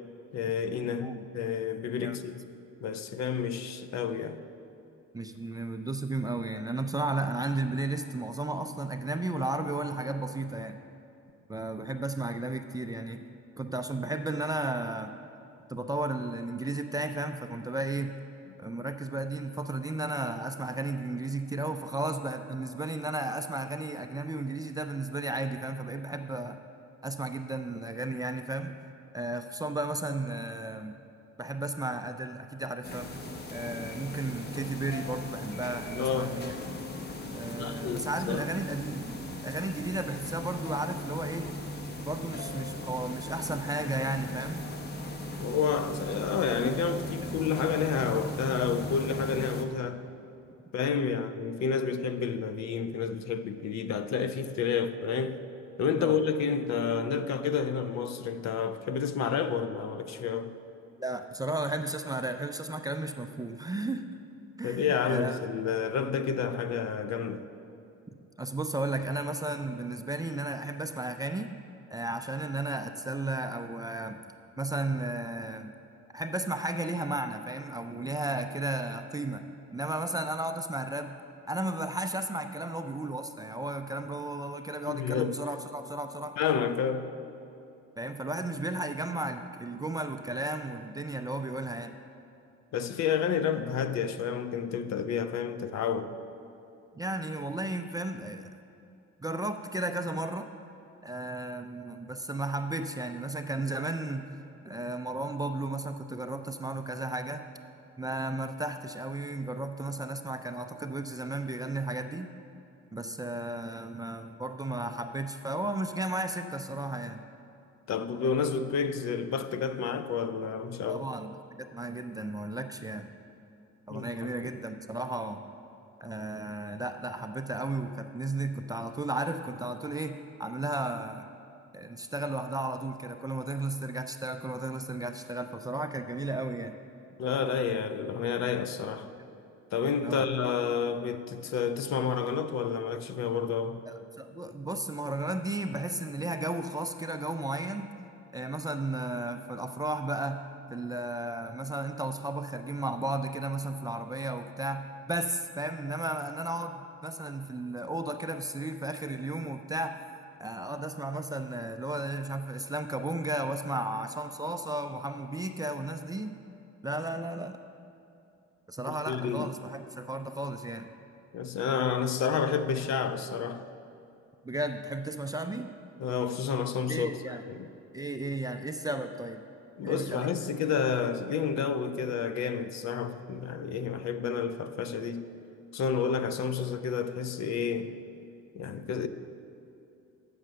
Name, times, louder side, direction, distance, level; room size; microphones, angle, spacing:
voice 1, 0.3-2.4 2.8-4.4 35.9-36.4 37.6-38.4 45.4-50.0 50.7-55.4 55.8-60.5 64.6-67.5 84.9-85.3 86.4-87.1 92.7-96.2 117.9-121.0 123.9-124.5 137.2-139.1 139.7-143.8 168.9-169.5 171.3-173.6 176.0-177.1 177.5-177.7 179.8-185.2 185.7-187.9 188.5-189.1, left 7 dB, 65° left, 0.6 m, -30 dB
voice 2, 5.1-10.8 11.5-13.2 13.6-15.1 15.7-18.1 18.6-26.6 27.0-28.8 29.1-30.9 31.4-33.1 33.5-36.5 37.3-39.2 39.4-41.5 42.0-44.6 47.2-47.3 56.0-56.1 61.0-64.0 64.6-65.4 68.4-71.5 71.9-74.2 74.6-75.7 76.1-79.4 79.7-81.1 81.5-86.4 88.0-91.9 97.0-98.5 99.2-100.5 101.0-104.3 104.6-107.4 108.0-112.3 112.9-117.2 120.9-123.1 123.9-125.4 126.0-131.3 131.7-136.8 139.2-139.3 140.0-140.2 144.2-147.9 148.3-150.4 150.7-160.0 160.4-166.4 166.8-167.6 168.7-170.9 174.4-175.7 176.9-177.4 177.9-179.4 179.8-180.3, right 2 dB, 15° right, 0.4 m, -34 dB
sound 1, 32.8-49.7, left 1 dB, 35° left, 1.0 m, -38 dB
7.7 x 6.6 x 6.3 m
cardioid pair, 90°, 30 cm